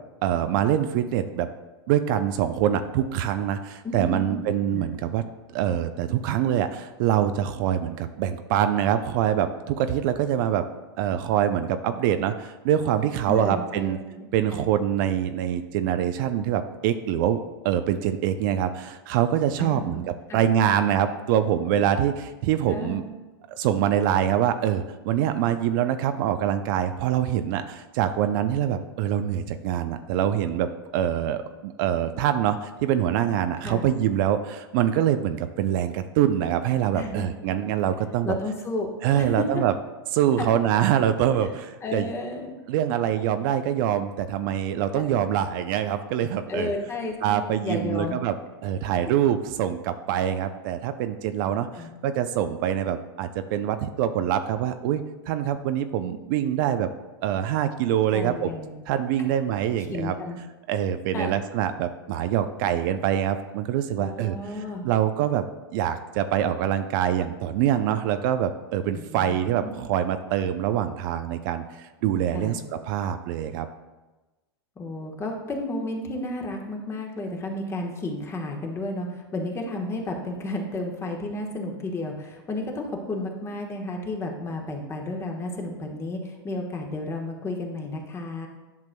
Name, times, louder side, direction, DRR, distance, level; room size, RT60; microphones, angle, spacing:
voice 1, 0.2-1.5 1.9-5.2 5.5-10.7 11.0-14.0 14.3-23.0 23.6-38.4 39.0-39.7 40.1-42.1 42.7-46.7 47.2-48.3 48.6-56.9 57.2-58.5 58.9-60.1 60.7-64.4 64.8-65.4 65.7-73.7, right 10 dB, 55° right, 10 dB, 0.4 m, -25 dB
voice 2, 3.8-4.4 4.7-4.9 13.3-14.6 19.6-20.0 20.3-20.4 22.7-23.1 33.6-33.9 36.9-37.6 38.2-38.9 39.2-39.6 40.4-40.5 41.4-41.5 41.8-42.5 44.9-45.2 46.5-48.2 51.7-51.9 58.1-58.8 59.2-59.3 59.9-60.4 61.1-61.3 63.9-64.9 68.9-69.7 72.3-72.6 74.8-88.5, left 2 dB, 20° left, 1 dB, 1.2 m, -32 dB
10.5 x 5.9 x 2.2 m, 1.1 s
hypercardioid pair, 110°, 13 cm